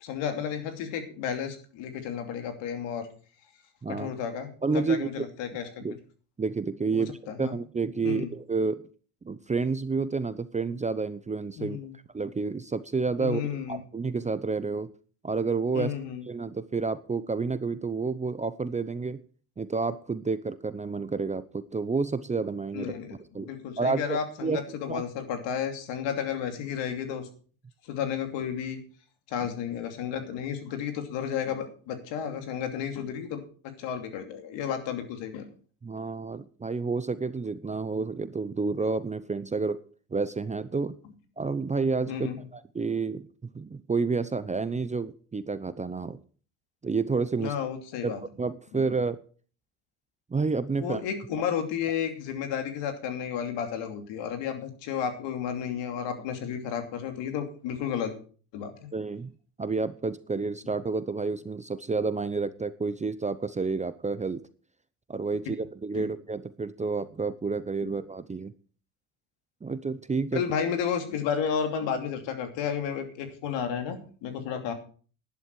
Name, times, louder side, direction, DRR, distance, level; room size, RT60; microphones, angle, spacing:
voice 1, 0.0-3.1 3.9-5.8 6.9-7.6 8.0-8.3 11.6-11.9 13.2-13.8 15.7-16.2 22.7-23.1 23.4-27.3 27.8-28.8 29.3-35.5 42.1-42.4 47.4-48.2 48.7-48.9 50.8-58.1 58.5-58.9 65.9-66.1 67.8-67.9 70.3-74.7, left 8 dB, 70° left, 6 dB, 2.9 m, -32 dB
voice 2, 4.6-5.2 5.8-6.0 6.4-8.8 9.2-11.8 12.1-13.4 13.7-14.9 15.2-16.0 16.3-19.2 19.6-22.9 23.3-23.5 23.8-24.6 24.9-25.0 35.8-39.8 40.1-41.0 41.4-46.2 46.8-47.5 48.0-48.1 48.4-49.2 50.3-51.0 58.9-59.3 59.6-64.4 65.1-68.5 69.6-70.4, right 4 dB, 15° right, 13 dB, 0.7 m, -30 dB
11.5 x 11.0 x 4.7 m, 0.41 s
supercardioid pair, 90°, 45 cm